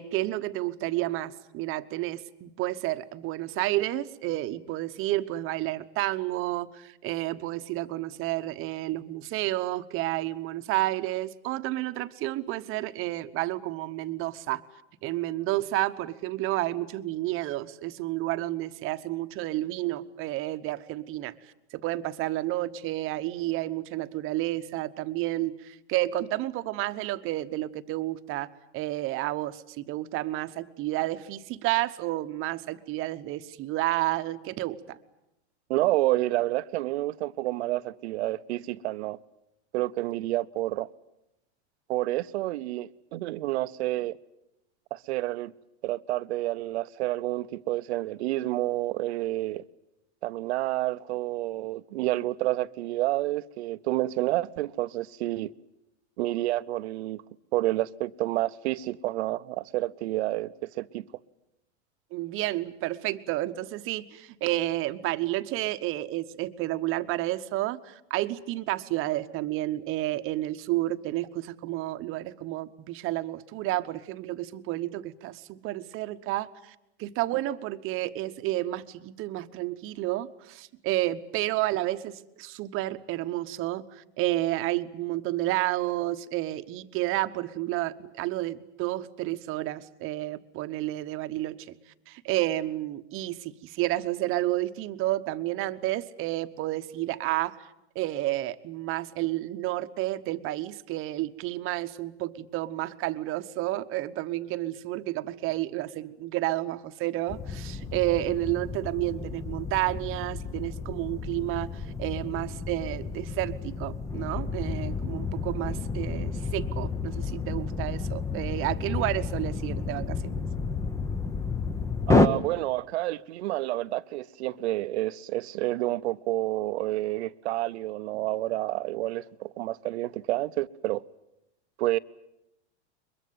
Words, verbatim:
¿qué es lo que te gustaría más? Mira, tenés, puede ser Buenos Aires eh, y podés ir, podés bailar tango, eh, podés ir a conocer eh, los museos que hay en Buenos Aires, o también otra opción puede ser eh, algo como Mendoza. En Mendoza, por ejemplo, hay muchos viñedos, es un lugar donde se hace mucho del vino eh, de Argentina. Se pueden pasar la noche ahí, hay mucha naturaleza también. Que contame un poco más de lo que, de lo que te gusta eh, a vos, si te gustan más actividades físicas o más actividades de ciudad, ¿qué te gusta? No, y la verdad es que a mí me gustan un poco más las actividades físicas, ¿no? Creo que me iría por, por eso y no sé, hacer, tratar de al- hacer algún tipo de senderismo, eh, caminar, todo, y algunas otras actividades que tú mencionaste, entonces sí me iría por el, por el aspecto más físico, ¿no? Hacer actividades de ese tipo. Bien, perfecto. Entonces sí, eh, Bariloche eh, es espectacular para eso. Hay distintas ciudades también eh, en el sur. Tenés cosas como lugares como Villa Langostura, por ejemplo, que es un pueblito que está súper cerca, que está bueno porque es eh, más chiquito y más tranquilo, eh, pero a la vez es súper hermoso. Eh, hay un montón de lagos eh, y queda, por ejemplo, algo de dos, tres horas, eh, ponele, de Bariloche. Eh, y si quisieras hacer algo distinto, también antes eh, podés ir a eh, más el norte del país, que el clima es un poquito más caluroso eh, también que en el sur, que capaz que hay hace grados bajo cero. Eh, en el norte también tenés montañas y tenés como un clima eh, más eh, desértico, ¿no? Eh, como un poco más eh, seco. No sé si te gusta eso. Eh, ¿a qué lugares sueles ir de vacaciones? Ah, bueno, acá el clima, la verdad que siempre es, es, es de un poco eh, cálido, ¿no? Ahora igual es un poco más caliente que antes, pero pues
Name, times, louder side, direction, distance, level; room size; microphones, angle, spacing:
voice 1, 0.0-14.6 15.0-21.3 21.7-28.5 28.7-35.0 62.1-91.7 92.1-97.5 97.9-120.4, right 16 dB, 40° right, 1.1 m, -31 dB
voice 2, 35.7-39.2 39.7-40.9 41.9-44.2 44.9-45.5 45.8-49.6 50.2-55.5 56.2-57.2 57.5-61.0 122.1-131.0 131.8-132.0, right 17 dB, 70° right, 0.8 m, -29 dB
sound 1, 107.3-122.3, left 4 dB, 10° left, 0.9 m, -31 dB
22.5 x 21.5 x 9.4 m
supercardioid pair, 130°, 34 cm